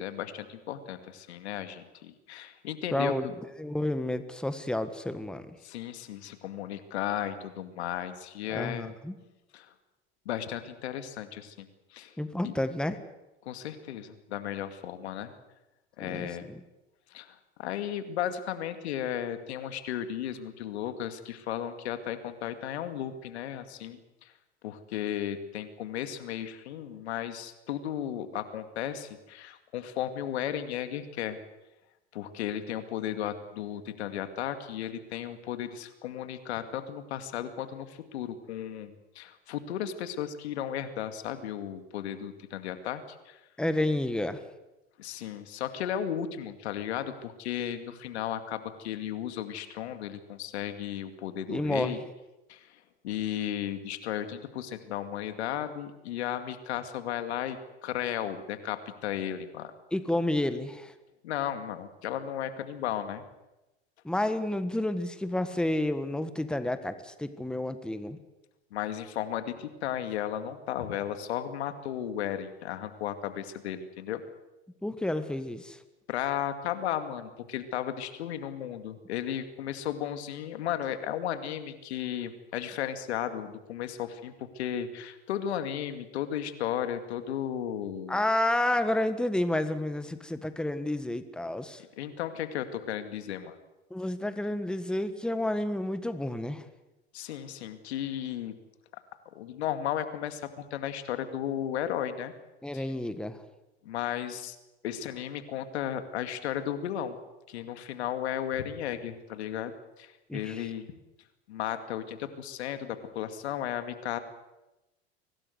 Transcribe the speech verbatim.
É bastante importante, assim, né? A gente entender Para o o desenvolvimento social do ser humano. sim, sim, se comunicar e tudo mais. E é Aham. bastante interessante, assim. E Importante, né? com certeza, da melhor forma, né? Sim, sim. Aí, basicamente, é, tem umas teorias muito loucas que falam que Attack on Titan é um loop, né? Assim, porque tem começo, meio e fim, mas tudo acontece conforme o Eren Yeager quer. Porque ele tem o poder do, a- do Titã de ataque e ele tem o poder de se comunicar tanto no passado quanto no futuro, com futuras pessoas que irão herdar, sabe, o poder do Titã de ataque. Eringa. Sim, só que ele é o último, tá ligado? Porque no final acaba que ele usa o estrondo, ele consegue o poder do E morre. rei e destrói oitenta por cento da humanidade e a Mikasa vai lá e creu, decapita ele, mano. E come ele. Não, não, porque ela não é canibal, né? Mas não- tu não disse que pra ser o novo titã de ataque, você tem que comer o antigo. Mas em forma de titã e ela não tava, ela só matou o Eren, arrancou a cabeça dele, entendeu? Por que ela fez isso? Pra acabar, mano, porque ele tava destruindo o mundo. Ele começou bonzinho. Mano, é é um anime que é diferenciado do começo ao fim, porque todo anime, toda história, todo. Ah, agora eu entendi mais ou menos assim o que você tá querendo dizer e tal. Então o que é que eu tô querendo dizer, mano? Você tá querendo dizer que é um anime muito bom, né? Sim, sim, que o normal é começar contando a história do herói, né? Eringa. Mas esse anime conta a história do vilão, que no final é o Eren Yeager, tá ligado? Ixi. Ele mata oitenta por cento da população, é a Mikasa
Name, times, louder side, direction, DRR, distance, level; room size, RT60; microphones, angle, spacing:
voice 1, 0.0-3.1 5.6-8.9 9.5-9.7 10.3-12.1 12.4-12.5 13.4-15.3 16.0-16.5 17.1-24.3 24.6-31.4 32.1-43.4 45.0-52.0 52.5-52.7 53.0-59.7 61.2-63.2 68.7-74.2 76.1-88.2 92.0-93.6 97.1-98.6 99.3-102.3 102.7-102.9 103.8-104.6 104.8-107.2 107.5-109.7 110.0-110.9 111.5-114.2, left 10 dB, 75° left, 9 dB, 2.4 m, -35 dB
voice 2, 2.9-3.3 3.6-5.4 8.5-9.2 12.2-13.0 16.1-16.6 43.6-44.4 51.5-52.0 59.9-60.9 64.0-68.2 74.8-75.8 88.1-91.8 93.9-96.6 102.6-103.4 110.3-110.7, left 1 dB, 5° left, 10 dB, 1.6 m, -30 dB
24.5 x 18.0 x 8.2 m, 0.99 s
hypercardioid pair, 95°, 33 cm